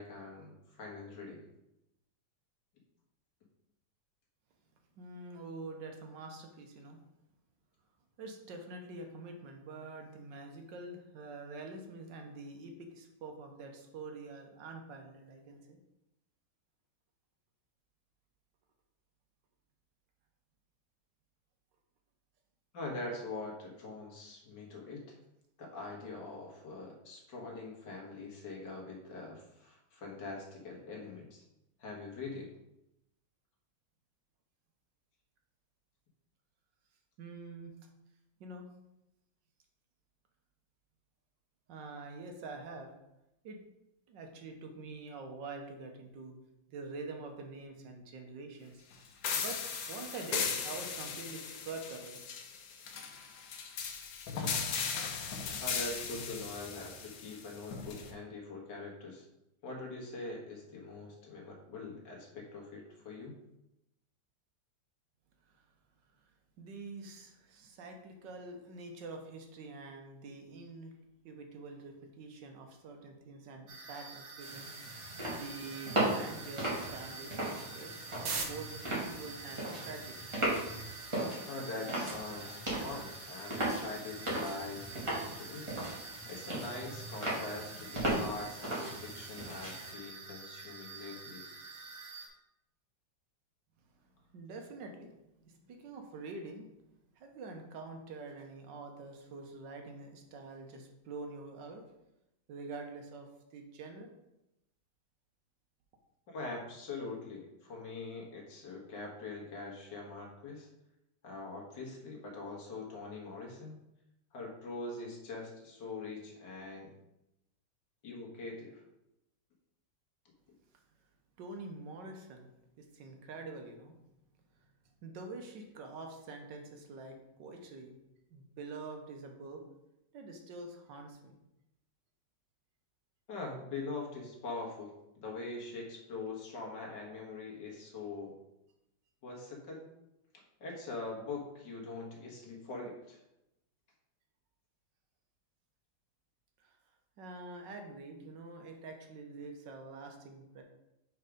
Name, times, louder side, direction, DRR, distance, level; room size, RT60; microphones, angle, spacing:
voice 1, 0.0-1.5 22.7-25.2 25.6-31.4 31.8-32.5 55.6-59.3 59.6-63.4 81.5-84.9 85.2-85.7 86.3-91.5 106.3-110.7 111.2-113.8 114.3-116.9 118.0-118.8 133.3-138.4 139.2-139.9 140.6-143.2, left 3 dB, 70° left, -1 dB, 2.0 m, -43 dB
voice 2, 5.0-7.0 8.2-15.8 37.2-37.7 38.4-38.7 41.7-42.9 43.4-43.6 44.1-46.3 46.7-48.8 49.4-49.6 49.9-52.2 65.5-65.6 66.6-70.9 71.2-74.9 75.3-77.3 77.7-78.0 78.4-80.2 94.3-95.1 95.4-96.7 97.1-101.9 102.5-104.1 121.4-122.5 122.8-123.9 125.0-127.9 128.3-129.6 130.1-131.3 146.6-146.8 147.2-150.6, right 3 dB, 75° right, 4 dB, 1.5 m, -46 dB
sound 1, 49.2-58.1, left 6 dB, 90° left, 1.6 m, -37 dB
sound 2, 73.7-92.3, right 4 dB, 55° right, 1.3 m, -47 dB
sound 3, 74.4-89.9, right 1 dB, 15° right, 1.8 m, -37 dB
4.7 x 4.6 x 5.0 m, 0.88 s
omnidirectional pair, 2.0 m